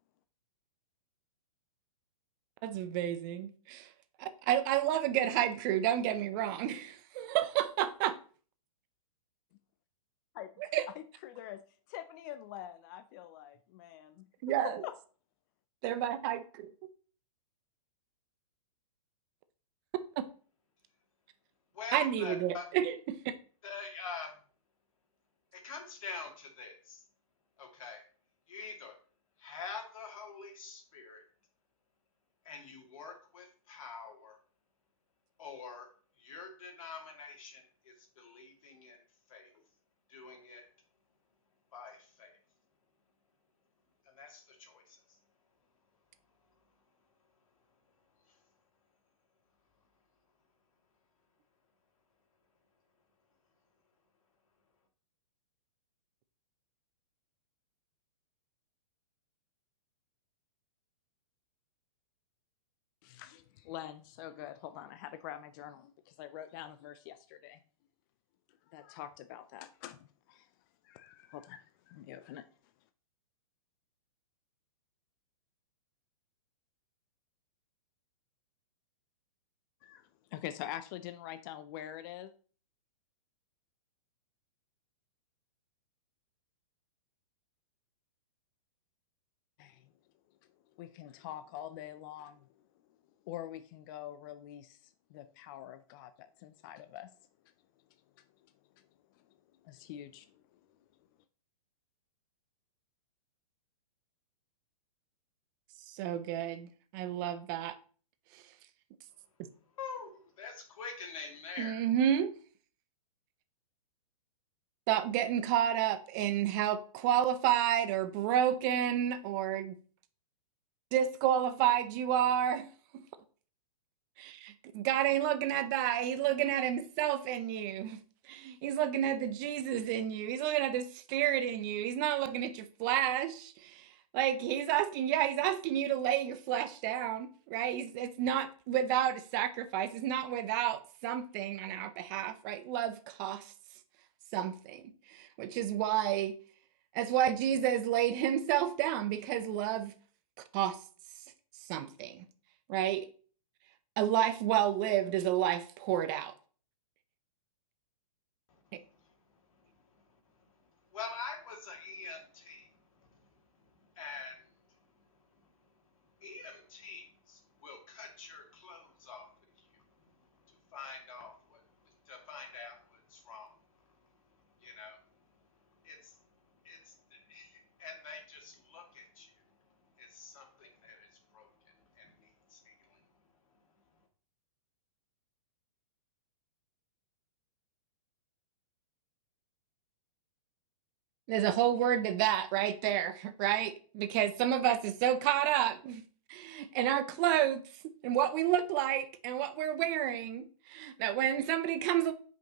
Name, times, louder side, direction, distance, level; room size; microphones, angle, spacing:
voice 1, 2.6-3.9 4.2-8.1 10.7-10.9 14.4-14.8 15.8-16.4 20.2-20.3 21.9-23.3 105.9-107.8 111.6-112.3 114.9-119.7 120.9-122.7 122.9-123.0 124.2-128.0 128.3-133.9 134.1-143.4 144.3-144.8 145.1-146.3 146.9-149.9 150.5-150.8 151.7-152.2 152.7-153.1 154.0-156.3 158.7-158.8 191.3-196.0 196.3-202.1, right 11 dB, 35° right, 0.6 m, -30 dB
voice 2, 10.3-11.6 11.9-14.9 63.0-67.6 68.7-70.5 70.8-72.5 79.8-82.3 89.6-89.9 90.8-92.5 93.3-97.1 99.6-100.4, left 12 dB, 35° left, 0.4 m, -45 dB
voice 3, 21.7-22.7 23.6-24.4 25.5-27.0 27.6-28.0 28.5-29.0 29.4-31.2 32.4-34.4 35.4-35.9 36.2-39.0 39.3-39.6 40.1-40.7 41.7-42.4 44.0-45.2 48.2-48.4 109.7-111.8 158.5-159.1 159.5-176.4 176.6-183.1, left 5 dB, 70° left, 2.3 m, -47 dB
9.0 x 5.3 x 2.9 m
hypercardioid pair, 145°, 18 cm